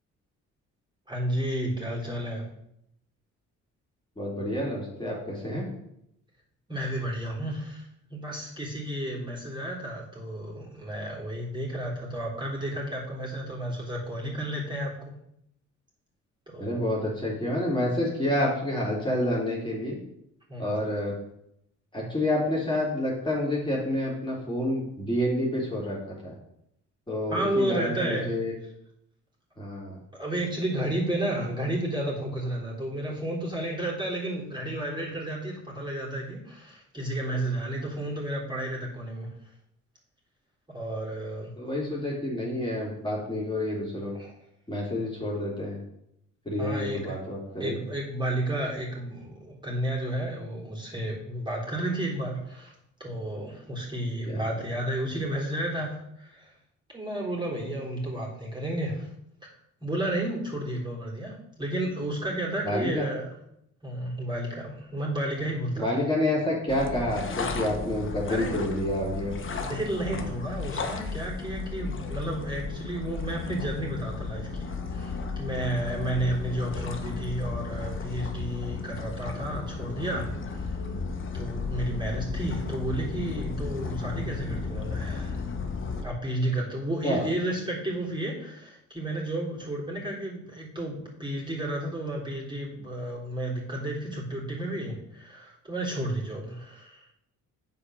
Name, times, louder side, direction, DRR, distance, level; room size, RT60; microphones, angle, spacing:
voice 1, 1.1-2.4 6.7-7.8 8.1-14.9 16.5-16.7 20.5-20.8 27.3-28.3 30.1-39.3 40.7-41.5 44.1-44.3 46.6-47.2 47.6-52.7 53.0-56.5 56.9-59.1 59.4-59.5 59.8-63.3 63.8-66.0 68.3-68.5 69.3-74.6 74.9-80.8 81.3-85.4 86.0-97.1, right 1 dB, 15° right, -4 dB, 3.7 m, -32 dB
voice 2, 4.2-5.6 16.6-20.0 20.6-21.1 21.9-26.0 26.2-26.3 27.1-28.5 29.6-30.0 41.6-44.1 44.7-45.8 46.4-47.8 54.3-54.6 62.6-63.0 65.7-69.3 70.1-70.2 87.0-87.3, left 1 dB, 15° left, -5 dB, 3.3 m, -28 dB
sound 1, 66.7-86.0, left 4 dB, 40° left, 1.4 m, -34 dB
8.4 x 4.9 x 6.4 m, 0.76 s
cardioid pair, 90°, 30 cm